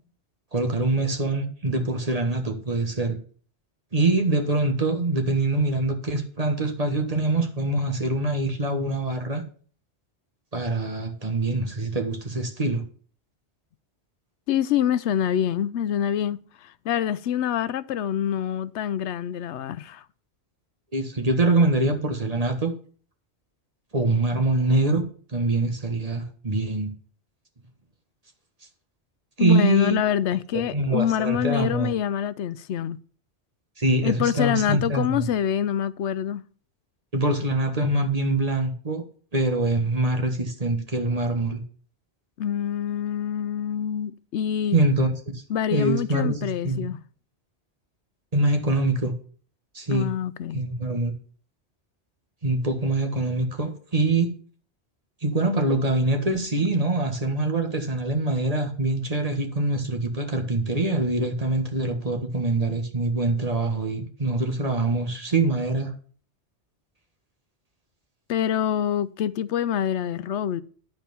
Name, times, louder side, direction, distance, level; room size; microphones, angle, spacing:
voice 1, 0.5-3.2 3.9-9.4 10.5-12.8 20.9-22.7 23.9-26.9 29.4-30.0 30.7-31.9 33.8-35.3 37.1-39.0 39.3-41.6 44.7-45.1 45.7-46.9 48.3-49.1 49.7-50.1 50.5-51.1 52.4-54.3 55.2-65.9, right 2 dB, 35° right, 1.5 m, -24 dB
voice 2, 14.5-20.0 29.4-33.0 34.0-36.4 42.4-44.8 45.5-47.0 49.9-50.7 68.3-70.6, left 9 dB, 85° left, 0.9 m, -26 dB
10.5 x 4.4 x 6.9 m
omnidirectional pair, 1.1 m